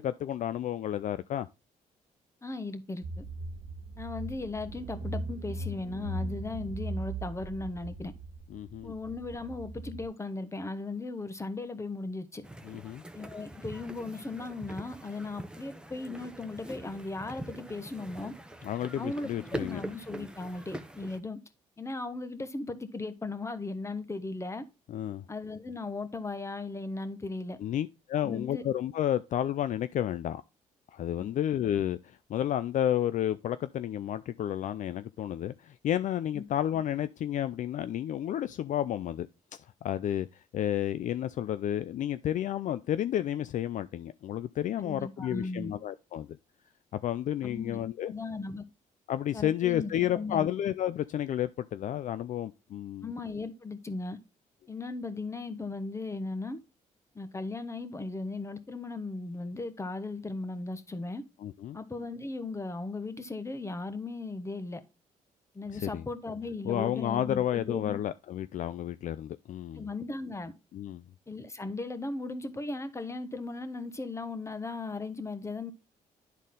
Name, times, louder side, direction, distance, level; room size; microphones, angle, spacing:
voice 1, 0.0-1.5 8.5-8.9 12.6-13.0 18.6-19.8 24.9-25.2 27.6-30.4 30.9-39.3 39.8-40.3 40.5-46.4 46.9-48.1 49.1-53.1 61.4-61.8 65.7-66.0 66.6-69.9 70.7-71.0, left 11 dB, 60° left, 0.4 m, -31 dB
voice 2, 2.4-3.2 4.0-8.1 8.8-12.4 13.1-18.3 18.9-21.4 21.8-24.6 25.3-27.6 28.2-28.6 31.2-31.3 36.3-36.4 44.8-45.8 47.4-47.8 48.1-48.6 49.3-50.5 53.0-54.2 54.7-56.6 57.1-61.2 61.7-64.8 65.5-68.0 69.7-70.5 71.3-75.7, left 3 dB, 20° left, 1.1 m, -37 dB
Car / Engine, 3.0-10.0, right 2 dB, 90° right, 1.7 m, -39 dB
sound 1, 12.4-21.2, right 1 dB, 5° right, 0.8 m, -43 dB
10.5 x 4.0 x 3.7 m
cardioid pair, 85°, 15 cm